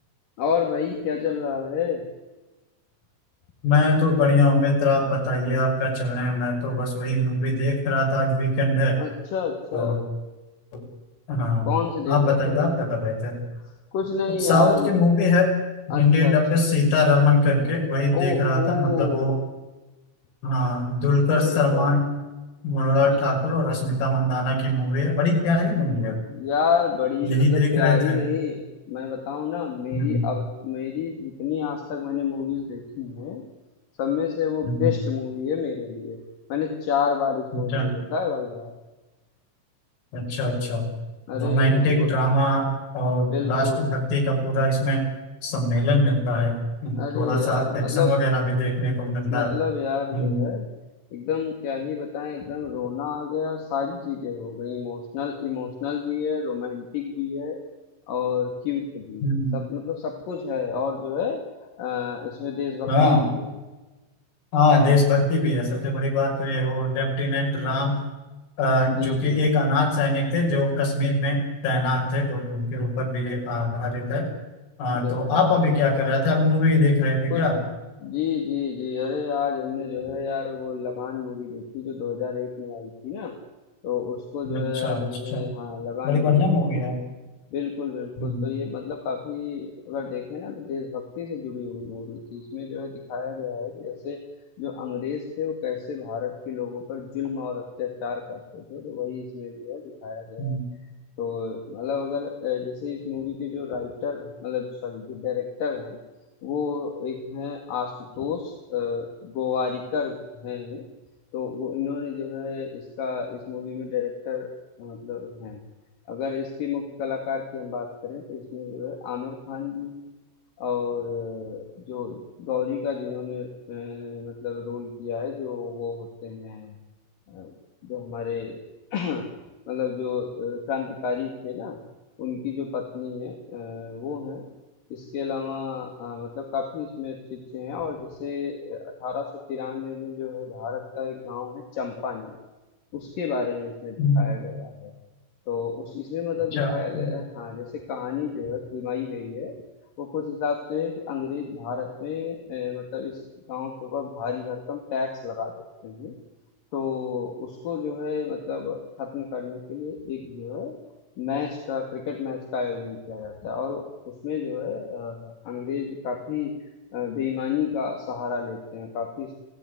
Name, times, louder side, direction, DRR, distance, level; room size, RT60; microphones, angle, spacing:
voice 1, 0.4-2.1 9.0-10.0 11.6-12.7 13.9-14.9 15.9-16.6 18.1-19.4 21.3-22.0 23.1-23.2 23.9-24.0 26.1-33.4 34.0-36.2 36.5-38.8 41.3-42.1 43.3-43.9 46.9-48.2 49.3-50.6 51.1-57.6 58.1-61.4 61.8-63.5 68.9-69.4 74.9-75.5 77.3-77.5 78.0-83.3 83.8-86.8 87.5-94.2 94.6-100.6 101.2-106.0 106.4-110.8 111.3-114.5 114.8-115.6 116.1-120.0 120.6-126.8 127.3-127.5 127.8-128.6 128.9-129.3 129.7-131.8 132.2-134.5 134.9-142.4 142.9-144.9 145.5-149.6 150.0-153.2 153.5-156.1 156.7-160.8 161.2-166.5 166.9-169.4, left 6 dB, 55° left, 2 dB, 3.3 m, -30 dB
voice 2, 3.6-9.0 9.7-10.0 10.7-10.8 11.3-11.7 12.1-13.4 14.4-15.5 15.9-19.4 20.4-22.0 22.6-26.2 27.2-28.2 29.9-30.2 34.7-34.9 37.7-37.9 40.1-40.9 41.3-42.7 42.9-45.0 45.4-46.5 46.8-49.5 50.1-50.4 59.2-59.5 62.9-63.3 64.5-68.0 68.6-74.2 74.8-77.6 84.5-85.0 85.3-85.5 86.0-87.0 88.2-88.4 100.4-100.6 144.0-144.2 146.5-147.1, left 2 dB, 80° left, -1 dB, 8.6 m, -22 dB
29.0 x 16.5 x 9.6 m, 1.1 s
omnidirectional pair, 5.7 m